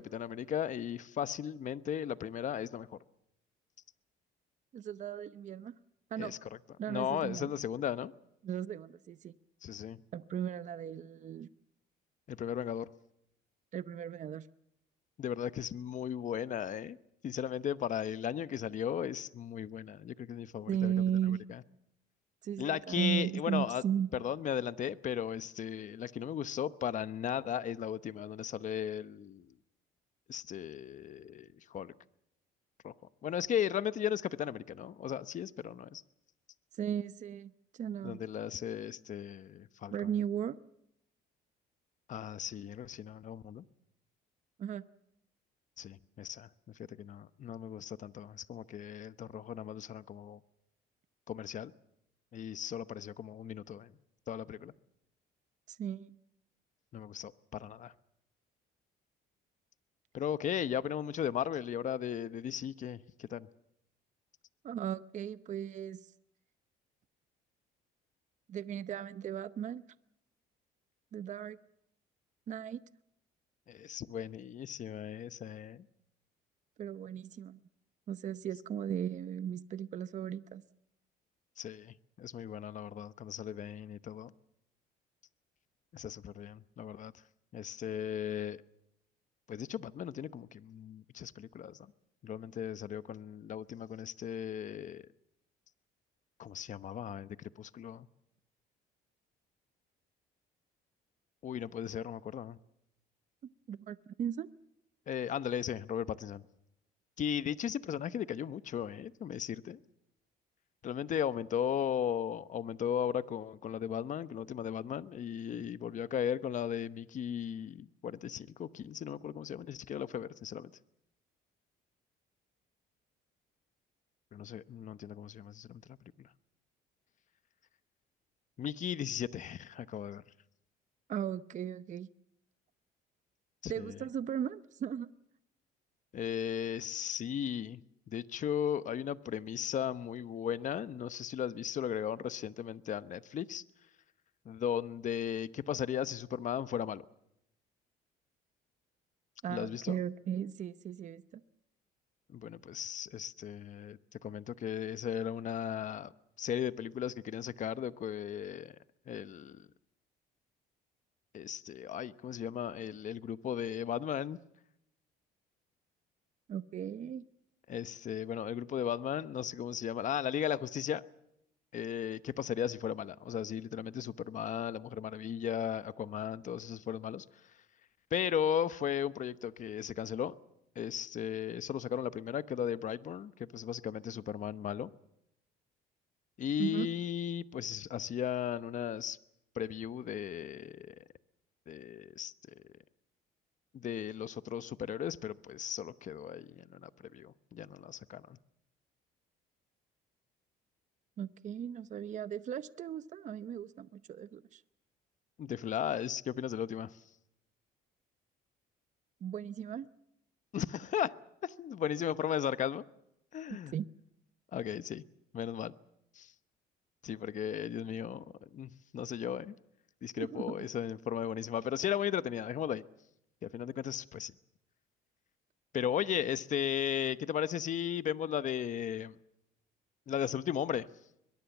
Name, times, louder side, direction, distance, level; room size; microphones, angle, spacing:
voice 1, 0.0-2.9 6.2-6.4 6.9-8.1 9.6-10.0 12.3-12.9 15.2-17.0 17.2-20.9 21.5-21.6 22.6-23.8 24.2-29.5 30.3-31.9 32.8-32.9 33.2-36.0 38.0-39.9 42.1-43.6 45.8-46.5 46.9-50.4 51.3-51.7 52.3-53.9 54.3-54.7 56.9-57.9 60.1-63.5 73.7-75.8 81.6-84.3 85.9-87.1 87.5-88.6 89.5-91.8 92.2-95.1 96.4-98.1 101.4-102.6 105.1-106.4 107.2-109.8 110.8-120.7 124.3-125.8 126.2-126.3 128.6-130.2 133.6-134.0 136.1-137.8 138.1-143.6 144.4-147.0 149.5-150.0 152.3-156.1 156.4-158.8 159.1-159.7 161.3-164.4 167.7-171.0 171.7-177.3 178.1-180.3 180.8-184.9 186.4-189.2 189.5-190.9 191.7-192.6 193.7-198.4 205.4-207.0 210.5-211.1 211.4-212.8 213.3-213.7 214.5-215.0 215.3-215.7 216.1-216.3 217.0-219.5 220.0-222.8 223.4-224.3 225.7-229.2 230.1-230.9, left 9 dB, 45° left, 0.9 m, -36 dB
voice 2, 4.7-5.7 6.1-6.3 6.8-7.5 8.4-9.3 10.1-11.5 13.7-14.5 20.7-21.5 22.4-24.1 36.8-38.2 39.9-40.6 44.6-44.9 55.7-56.2 64.6-66.1 68.5-69.8 71.1-71.6 72.5-72.8 76.8-77.6 78.1-80.6 103.7-104.5 131.1-132.1 133.7-135.1 149.4-151.4 166.5-167.2 186.6-186.9 201.2-204.6 209.2-209.9 213.7-213.9 220.2-220.4, right 9 dB, 45° right, 0.8 m, -36 dB
22.5 x 22.0 x 7.2 m
cardioid pair, 110°, 17 cm